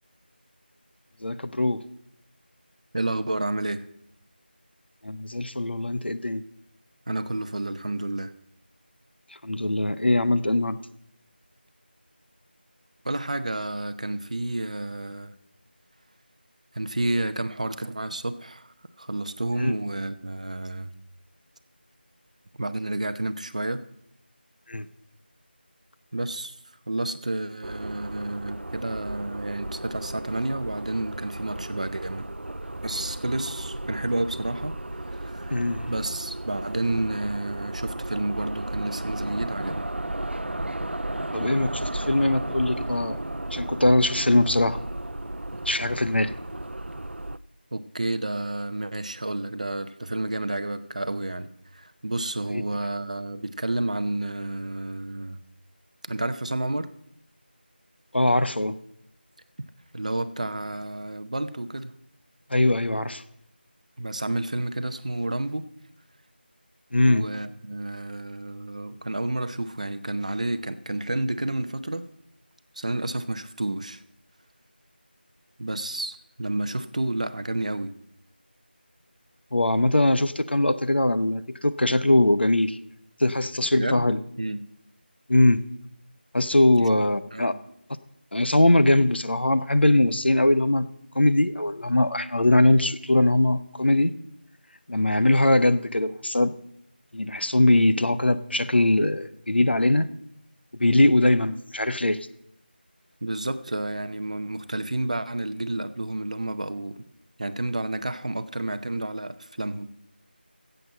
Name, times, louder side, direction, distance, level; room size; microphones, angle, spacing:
voice 1, 1.2-1.8 5.0-6.4 9.4-10.8 19.6-19.7 24.7-24.9 35.5-35.8 41.3-43.2 43.5-44.8 45.6-46.3 52.5-52.6 58.1-58.8 62.5-63.2 66.9-67.2 79.5-82.8 83.2-84.2 85.3-85.6 86.3-87.5 88.3-90.9 91.2-94.1 94.9-96.5 97.1-100.1 100.8-102.3, left 1 dB, 75° left, 0.8 m, -21 dB
voice 2, 2.9-3.8 7.1-8.3 13.0-15.3 16.7-20.9 22.6-23.8 26.1-26.5 26.9-32.3 32.8-39.9 47.7-55.4 56.0-56.9 59.9-61.9 64.0-65.7 67.1-72.1 72.8-74.0 75.6-77.9 83.8-84.1 84.4-84.7 86.8-86.9 87.3-87.6 103.2-107.0 107.4-109.9, right 2 dB, 40° right, 0.7 m, -30 dB
sound 1, 27.6-47.4, right 1 dB, 85° right, 0.5 m, -34 dB
13.0 x 8.0 x 7.6 m
figure-of-eight pair, 170°, 6 cm